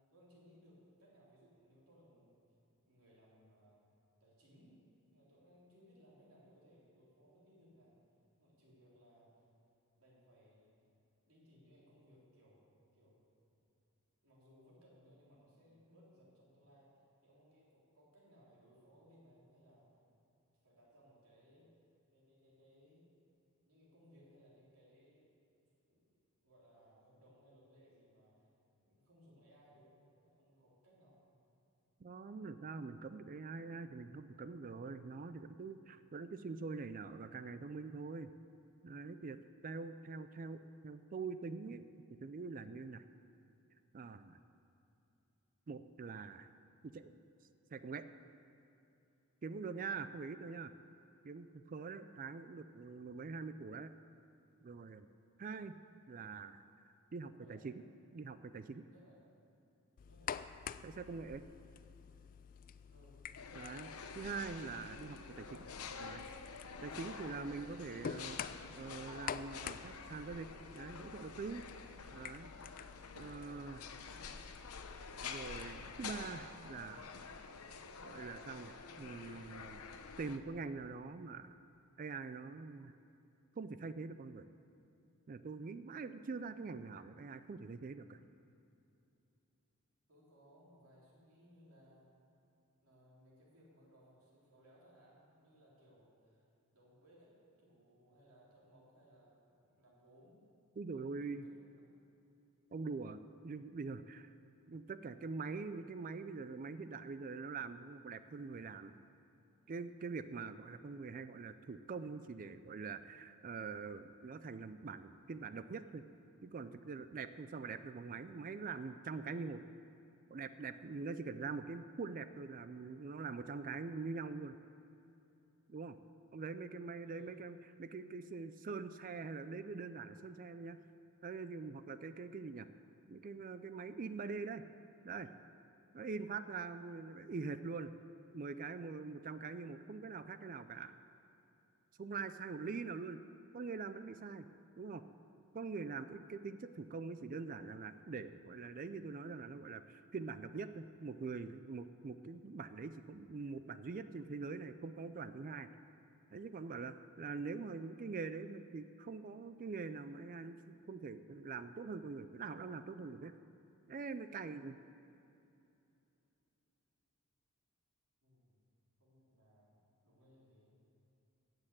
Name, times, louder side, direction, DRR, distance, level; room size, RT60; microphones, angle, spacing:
voice 1, 0.1-2.4 2.8-3.8 4.2-8.0 8.4-9.3 10.0-10.7 11.3-13.1 14.2-16.9 17.2-19.9 20.6-21.7 22.1-23.1 23.7-25.3 25.9-26.1 26.4-28.5 28.8-31.3 57.4-57.8 58.8-59.2 60.0-60.5 62.9-63.8 90.1-92.1 92.8-96.5 96.7-100.4 100.9-101.7 127.1-127.4 168.2-168.6 169.0-169.8 170.0-170.8, equal, 70° right, -6 dB, 3.8 m, -65 dB
voice 2, 32.0-38.3 38.8-39.4 39.6-41.9 42.2-43.0 43.9-44.4 45.7-46.5 46.9-47.2 47.7-48.0 49.4-50.7 51.2-53.9 54.6-55.1 55.4-55.7 56.1-56.6 57.1-57.7 58.1-58.9 60.8-61.4 63.5-65.7 66.0-66.2 66.8-68.4 68.7-71.6 72.1-72.5 73.1-73.9 75.2-77.1 78.0-79.8 80.2-81.5 82.0-82.9 83.6-84.5 85.3-88.2 100.8-101.4 102.7-104.3 104.7-109.0 109.7-116.0 116.4-119.6 120.3-124.6 125.7-126.0 126.3-130.8 131.2-132.7 133.1-134.6 135.0-135.3 135.9-137.9 138.3-140.9 142.0-143.2 143.5-144.5 144.8-145.0 145.5-155.7 156.3-163.3 163.9-164.8, right 4 dB, 40° right, 12 dB, 0.4 m, -44 dB
sound 1, 60.0-76.5, left 7 dB, 40° left, 0.3 m, -49 dB
sound 2, 63.4-80.4, left 5 dB, 80° left, 0.8 m, -49 dB
15.0 x 6.6 x 8.5 m, 2.8 s
head